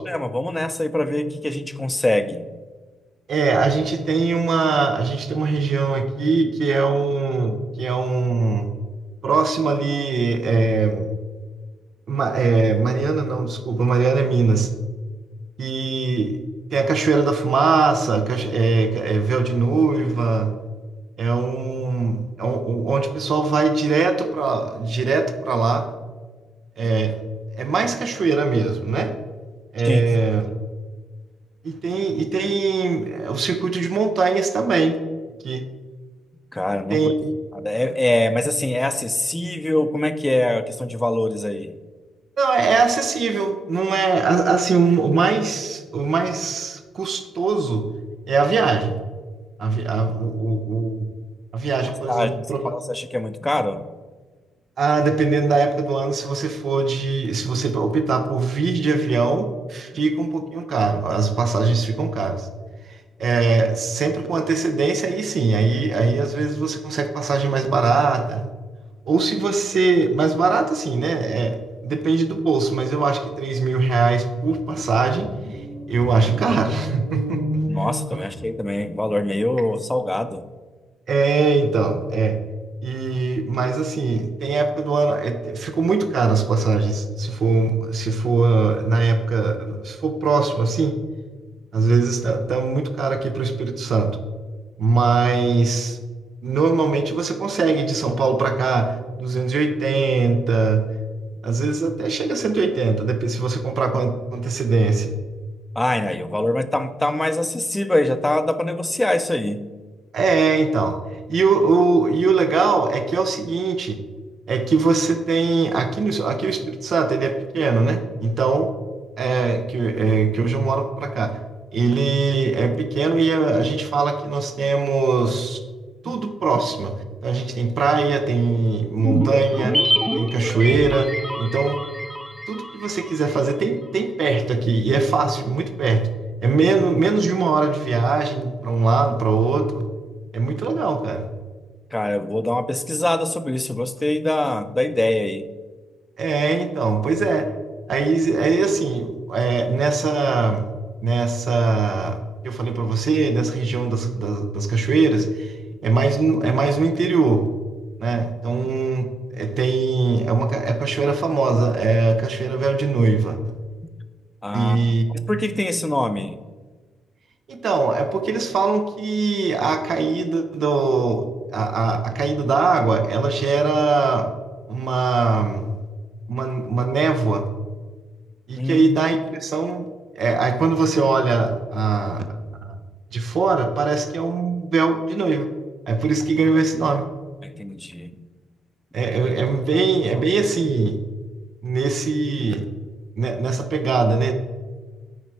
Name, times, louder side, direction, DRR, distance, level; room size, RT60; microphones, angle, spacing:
voice 1, 0.1-2.5 29.8-30.0 36.5-37.1 37.5-41.8 51.8-52.4 52.6-53.9 77.7-80.4 105.8-109.6 126.0-126.2 141.9-145.5 164.4-166.4 178.6-178.9 187.4-188.2, left 1 dB, 15° left, 10 dB, 0.7 m, -23 dB
voice 2, 3.3-8.7 9.2-11.1 12.1-14.7 15.6-16.4 16.7-20.6 21.2-25.9 26.8-27.2 27.6-29.1 29.7-30.5 31.6-35.0 35.4-35.6 36.9-37.1 42.4-47.9 48.3-49.0 49.6-51.1 51.5-52.6 54.8-62.5 63.2-68.5 69.1-71.6 71.8-75.3 75.9-77.6 81.1-82.5 82.8-90.9 91.7-94.2 94.8-96.0 96.4-100.9 101.4-105.2 110.1-111.0 111.3-114.0 114.5-118.7 119.2-121.4 121.7-125.6 126.0-129.8 130.1-131.1 131.4-131.8 132.5-136.1 136.4-139.9 140.3-141.3 146.2-147.5 147.9-150.7 151.0-155.5 155.8-157.5 158.0-163.4 164.5-165.1 167.5-171.2 171.5-174.3 174.7-175.8 176.3-177.5 178.5-179.9 180.1-182.3 182.6-182.8 183.1-185.5 185.9-187.0 188.9-191.0 191.6-192.6 193.2-194.3, right 4 dB, 60° right, 8 dB, 0.8 m, -21 dB
sound 1, 74.2-78.9, equal, 50° left, 1.2 m, -31 dB
sound 2, 129.0-133.5 133.7-133.8, equal, 5° right, 0.3 m, -25 dB
10.0 x 4.4 x 4.7 m, 1.4 s
supercardioid pair, 55°, 0 cm